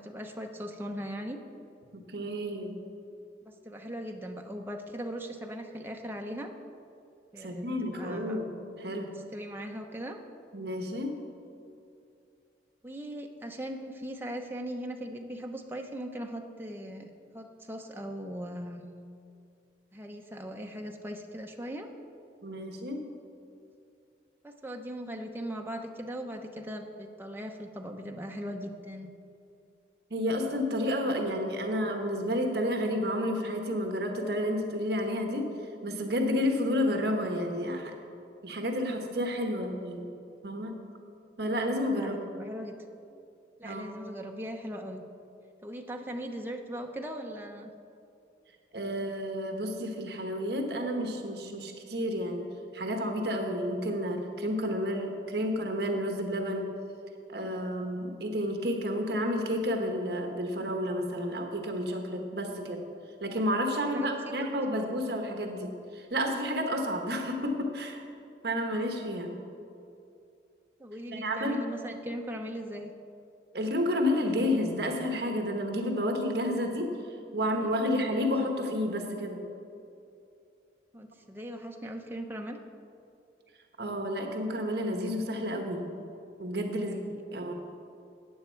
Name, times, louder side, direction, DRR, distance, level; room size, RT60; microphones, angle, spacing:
voice 1, 0.0-1.4 3.4-6.5 7.3-8.4 9.3-10.2 12.8-18.9 19.9-21.9 24.4-29.1 41.9-42.7 43.6-45.0 45.6-47.7 63.7-64.1 70.8-72.9 77.6-77.9 80.9-82.6 86.7-87.4, equal, 10° right, 2 dB, 0.8 m, -39 dB
voice 2, 1.9-2.7 7.4-8.5 8.8-9.1 10.5-11.1 22.4-23.0 30.1-35.5 35.8-37.9 38.4-40.1 40.4-40.7 41.4-42.2 43.6-43.9 48.7-52.5 52.7-56.7 57.3-62.8 63.2-68.0 68.4-69.3 71.1-71.6 73.5-76.9 77.3-79.4 83.8-85.9 86.4-87.0 87.3-87.6, equal, 60° right, 3 dB, 1.2 m, -30 dB
14.5 x 9.3 x 4.6 m, 2.6 s
head